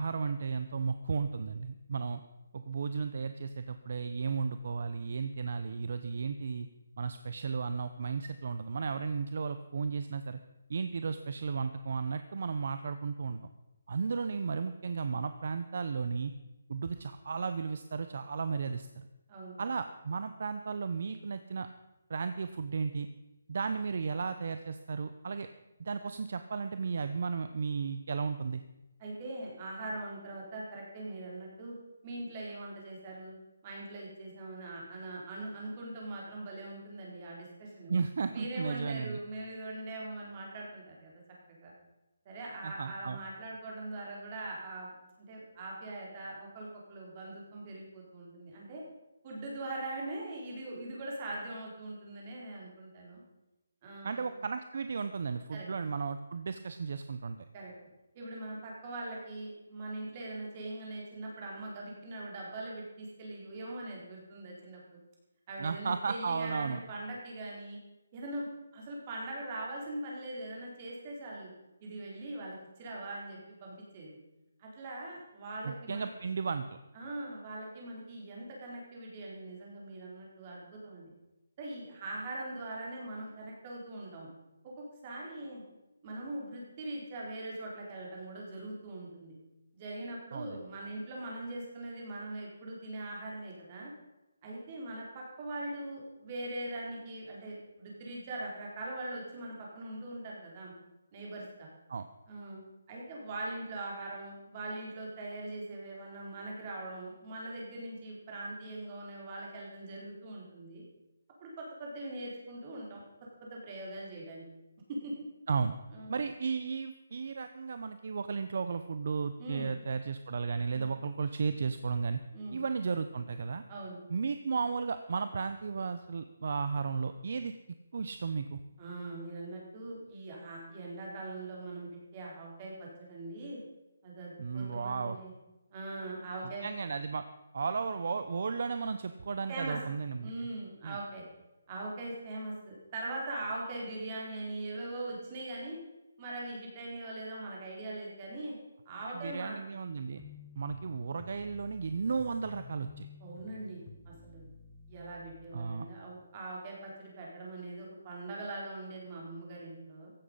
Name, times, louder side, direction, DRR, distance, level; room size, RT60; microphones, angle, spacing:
voice 1, 0.0-2.2 2.5-6.7 7.0-10.4 10.7-13.4 13.9-16.3 16.7-19.1 19.6-21.7 22.1-23.1 23.5-25.5 25.8-28.6 37.9-39.2 42.6-43.2 54.0-57.4 65.6-66.8 75.6-76.8 90.3-90.6 101.9-102.1 115.5-115.7 116.1-122.2 122.5-123.6 124.1-127.5 127.9-128.6 134.4-135.2 136.6-137.2 137.5-140.3 140.8-141.0 149.1-150.2 150.6-153.1 155.5-155.9, right 5 dB, 50° right, 10 dB, 0.7 m, -34 dB
voice 2, 19.3-19.6 29.0-31.7 32.0-33.4 33.6-37.9 38.3-41.1 41.5-41.7 42.2-44.9 45.2-48.8 49.2-53.2 53.8-54.2 55.5-55.6 57.5-57.7 58.1-65.0 65.5-67.8 68.1-68.5 68.7-71.5 71.8-74.2 74.6-76.1 76.9-81.1 81.6-84.3 84.6-85.6 86.0-89.4 89.7-93.9 94.4-100.7 101.1-101.7 102.3-102.6 102.9-110.8 111.4-113.0 113.5-114.5 114.9-115.3 115.9-116.2 119.4-119.7 120.7-120.9 122.3-122.6 123.7-124.0 128.8-133.6 134.0-135.3 135.7-136.6 139.5-139.8 140.2-141.2 141.7-145.8 146.2-148.5 148.8-149.8 153.2-154.5 154.9-160.1, right 2 dB, 25° right, -3 dB, 4.6 m, -41 dB
sound 1, 150.2-155.5, left 4 dB, 20° left, 1.3 m, -51 dB
15.5 x 11.5 x 5.6 m, 0.99 s
hypercardioid pair, 170°, 0 cm